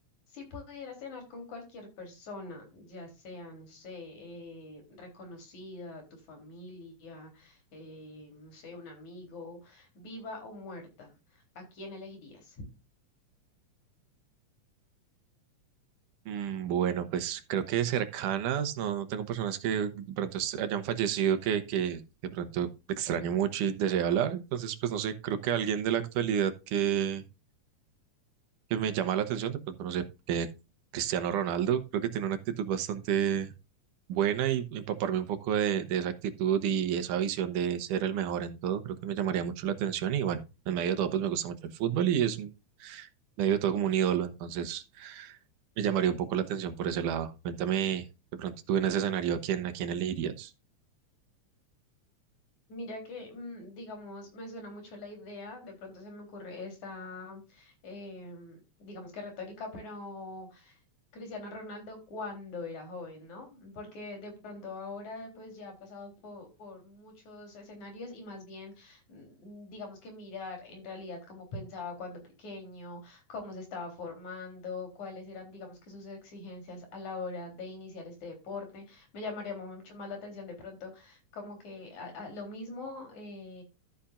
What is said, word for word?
Si pudiera cenar con cualquier persona, ya sea, no sé, eh, reconocida, tu familia, eh, no sé, un amigo, viva o muerta, ¿a quién elegirías? Mm, Bueno, pues creo que cercanas, no, no tengo personas que de pronto est- hayan fallecido que, que de pronto extraño mucho y deseo hablar. Entonces, pues no sé, creo que alguien de la actualidad que, que me llama la atención, de pronto no sé, eh, Cristiano Ronaldo, creo que tiene una actitud bastante buena y empaparme un poco de, de esa actitud y esa visión de ser el mejor en todo, creo que me llamaría mucho la atención y bueno, en medio de todo pues me gusta mucho el fútbol y es un- medio de todo como un ídolo, entonces me llamaría un poco la atención por ese lado. Cuéntame, de pronto tú en ese escenario, ¿a quién, a quién elegirías? Mira que, mm, digamos, me suena mucho la idea, de pronto se me ocurre esta, em, digamos que retórica, pero Cristiano Ronaldo cuando era joven, ¿no? Porque de pronto ahora pues ya ha pasado po- por muchos escenarios y más bien mm, digamos que mirar en realidad cómo pensaba cuando pequeño, cómo se estaba formando, cuáles eran digamos que sus exigencias a la hora de iniciar este deporte. Me llamaría mucho más la atención de pronto como que a- a lo mismo.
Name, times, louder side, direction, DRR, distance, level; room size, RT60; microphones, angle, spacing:
voice 1, 0.3-12.6 52.7-60.8 61.1-83.6, left 3 dB, 65° left, 3 dB, 5.0 m, -43 dB
voice 2, 16.3-27.2 28.7-30.5 30.9-33.5 34.1-42.5 42.8-43.1 43.4-45.4 45.8-48.1 48.4-50.5, right 9 dB, 90° right, 9 dB, 2.7 m, -30 dB
13.0 x 8.5 x 2.5 m, 0.27 s
omnidirectional pair, 3.5 m